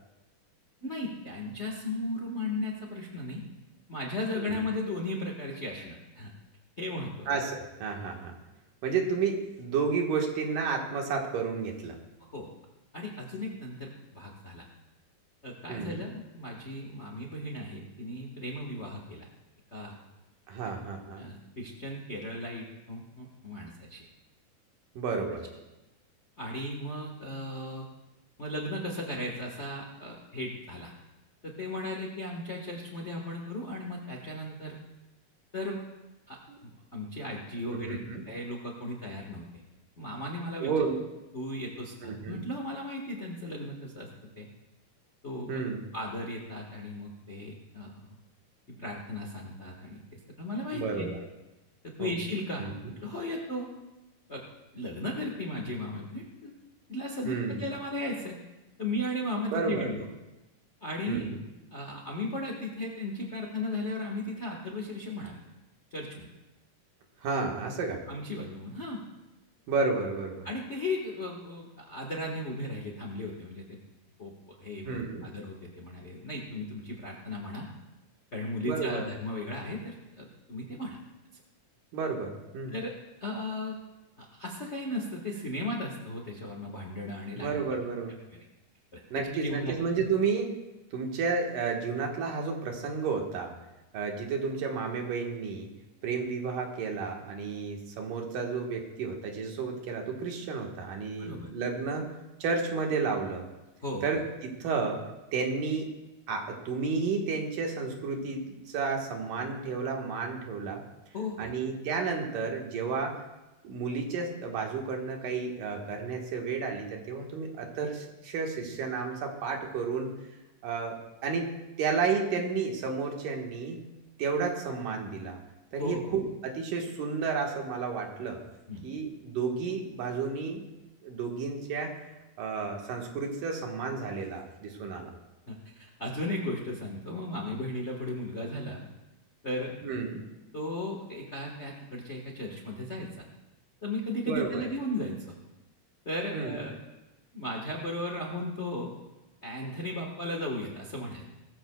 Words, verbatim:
नाही, त्यांच्यासमोर मांडण्याचा प्रश्न नाही. माझ्या जगण्यामध्ये दोन्ही प्रकारची असणं, हे महत्वाचं. असं. हां, हां, हां. म्हणजे तुम्ही दोघी गोष्टींना आत्मसात करून घेतलं. हो. आणि अजून एक नंतर भाग झाला. अ, काय हं. झालं, माझी मामी बहीण आहे, तिने प्रेमविवाह केला एका हां, हां, अ, हां. ख्रिश्चन केरळलाईट म म माणसाशी. बरोबर. आणि मग अ, मग लग्न कसं करायचं असा अ, हेट झाला. तर ते म्हणाले, की आमच्या चर्चमध्ये आपण करू आणि मग त्याच्यानंतर तर आ आमची आजी हं, वगैरे हं, हं. ते लोकं कोणी तयार नव्हते. मामाने मला हो. विचारलं, "तू येतोस का?" हं, हं. म्हटलं, "मला माहिती आहे त्यांचं लग्न कसं असतं ते. तो हं. फादर येतात आणि मग ते अ, ती प्रार्थना सांगतात आणि ते सगळं मला माहिती आहे. बरोबर. तर तू हो. येशील का?" हं, हं. म्हटलं, "हो, येतो." अ, लग्न करते माझी मामा बहीण, तर तिला सदिच्छा हं. द्यायला मला यायचंय. तर मी आणि मामा तिथे बरोबर. गेलो आणि हं. अ, आम्ही पण तिथे त्यांची प्रार्थना झाल्यावर आम्ही तिथे अथर्वशीर्ष म्हणालो चर्चमध्ये. हां, असं का? आमची बाजू म्हणून. हां. बरोबर, बरोबर. आणि तेही अ, अ, आदराने उभे राहिले, थांबले होते. म्हणजे ते पोप हे हं. फादर होते ते म्हणाले, "नाही, तुम्ही तुमची प्रार्थना म्हणा. कारण मुलीचा बरोबर. धर्म वेगळा आहे, तर अ, तुम्ही ते म्हणा." असं. बरोबर. हं. तर अ, अ, असं काही नसतं. ते सिनेमात असतं हो, त्याच्यावरनं भांडणं आणि बरोबर, लाडाला बरोबर. वगैरे. प्रत्यक्ष नक्कीच, जीवनात नक्कीच. म्हणजे तुम्ही तुमच्या अ, जीवनातला हा जो प्रसंग होता, अ, जिथे तुमच्या मामेबहिणी प्रेमविवाह केला आणि समोरचा जो व्यक्ती होता, ज्याच्यासोबत केला तो ख्रिश्चन होता आणि बरोबर. लग्न चर्चमध्ये लावलं. हो. तर तिथं त्यांनी आ तुम्हीही त्यांच्या संस्कृतीचा सन्मान ठेवला, मान ठेवला हो, हो. आणि त्यानंतर जेव्हा मुलीच्या बाजूकडनं काही अ, करण्याची वेळ आली, तर तेव्हा तुम्ही अथर्श शिष्य पाठ करून अ, आणि त्यालाही त्यांनी समोरच्यांनी तेवढाच सन्मान दिला. तर हे हो, हो. खूप अतिशय सुंदर असं मला वाटलं, हं. की दोघी बाजूनी दोघींच्या अ, संस्कृतीचा सन्मान झालेला दिसून आला. हं. अजून एक गोष्ट सांगतो. मग मामी बहिणीला पुढे मुलगा झाला, तर हं. तो एका त्या तिकडच्या एका चर्चमध्ये जायचा. तर मी कधी-कधी त्याला बरोबर. घेऊन जायचो. तर अ, हं. माझ्याबरोबर राहून तो "अँथोनी बाप्पाला जाऊयात" असं म्हणायचा.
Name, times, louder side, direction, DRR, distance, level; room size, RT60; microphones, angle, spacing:
voice 1, 0.8-3.4 3.9-6.3 6.8-7.3 12.3-12.5 12.9-14.7 15.4-19.3 19.7-19.9 21.2-24.0 25.2-25.3 26.4-27.9 28.4-30.9 31.4-34.8 35.5-35.8 36.3-38.0 38.2-39.6 40.0-40.7 41.3-44.1 44.4-44.5 45.2-45.6 45.9-47.9 48.7-51.1 51.8-53.7 54.3-54.4 54.7-56.5 56.9-58.4 58.8-60.1 60.8-61.3 61.7-65.4 65.9-66.3 68.1-69.0 70.4-73.8 74.2-77.7 78.3-81.0 82.7-82.9 83.2-83.8 84.2-87.5 88.3-88.4 88.9-89.7 101.2-101.5 103.8-104.2 111.1-111.5 125.8-126.0 128.7-128.8 135.5-138.8 139.4-139.8 140.5-143.2 143.8-145.3 146.0-146.8 147.3-148.9 149.4-151.2, left 1 dB, 45° left, 0 dB, 0.8 m, -36 dB
voice 2, 7.3-8.3 8.8-12.0 15.7-16.0 20.5-21.3 25.0-25.5 36.5-36.6 37.7-38.2 40.6-41.0 42.0-42.4 45.5-45.8 50.7-51.2 52.0-52.1 52.6-52.7 57.2-57.6 59.5-59.9 61.1-61.4 67.2-68.0 69.7-70.5 74.8-75.2 78.6-79.1 81.9-82.7 87.3-88.2 89.1-90.6 90.9-93.5 93.9-95.7 96.0-102.1 102.4-103.5 104.0-105.0 105.3-105.9 106.3-110.8 111.4-113.2 113.6-120.1 120.6-123.9 124.2-125.4 125.7-128.4 128.8-130.6 131.0-132.0 132.4-135.1 139.8-140.2 144.3-144.7 146.3-146.6, right 5 dB, 90° right, 1 dB, 3.2 m, -32 dB
20.0 x 14.0 x 2.3 m, 1.0 s
omnidirectional pair, 3.7 m